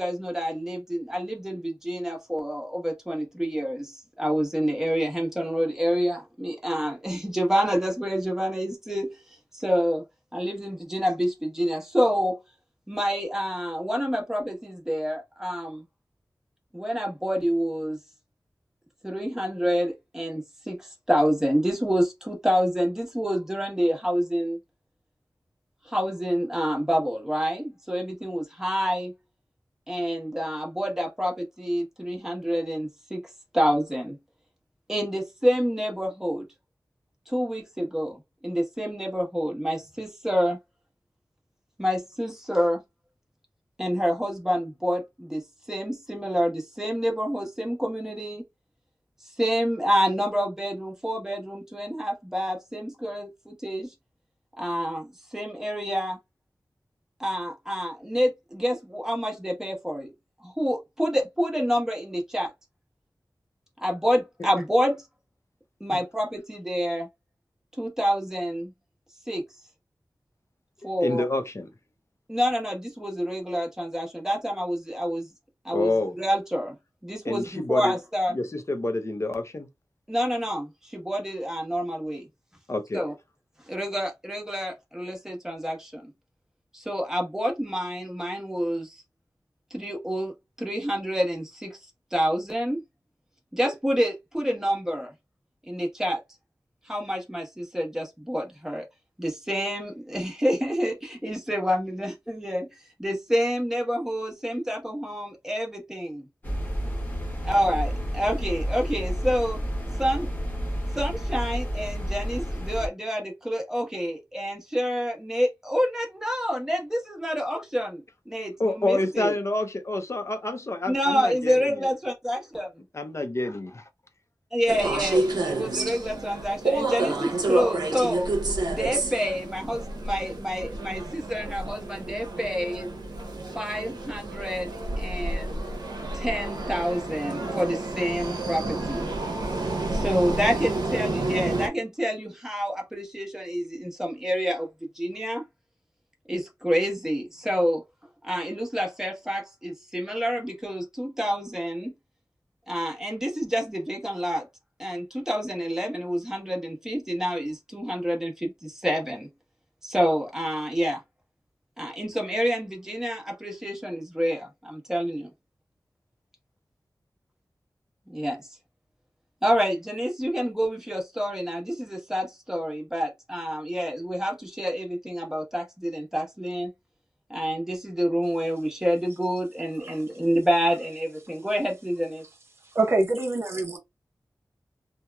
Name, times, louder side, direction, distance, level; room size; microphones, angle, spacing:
voice 1, 0.0-9.2 9.5-10.0 10.3-12.4 12.9-15.8 16.7-18.0 19.0-24.6 25.9-29.1 29.9-34.2 34.9-36.5 37.3-40.6 41.8-42.8 43.8-48.4 49.4-53.9 54.6-56.2 57.2-60.1 60.4-62.5 63.8-65.0 65.8-67.1 67.8-68.7 69.3-69.4 70.8-71.3 72.3-75.3 75.6-75.9 76.2-76.8 77.0-78.3 80.1-82.3 82.9-83.1 83.7-86.1 86.7-89.0 89.7-90.3 90.6-91.8 92.1-92.8 93.5-95.1 95.7-96.2 96.9-98.8 99.2-102.7 103.0-106.3 107.4-109.6 110.0-110.3 110.9-119.3 120.9-122.7 124.5-128.3 128.7-132.9 133.5-134.7 135.0-135.6 136.1-139.1 139.9-145.4 146.3-147.8 148.2-151.9 152.7-154.5 154.8-159.3 159.8-161.0 161.8-165.3 168.1-168.5 169.4-176.7 177.3-182.2, equal, 5° right, 1.0 m, -28 dB
voice 2, 70.8-71.7 75.7-76.1 77.2-77.9 78.3-79.7 82.7-83.0 118.6-121.9 122.9-123.8, left 2 dB, 40° left, 0.5 m, -28 dB
sound 1, 106.4-112.9, equal, 25° left, 1.0 m, -30 dB
sound 2, 124.7-141.7, right 2 dB, 70° right, 0.7 m, -29 dB
voice 3, 182.6-183.8, right 2 dB, 35° right, 0.6 m, -25 dB
2.9 x 2.1 x 2.2 m
wide cardioid pair, 75°, 7 cm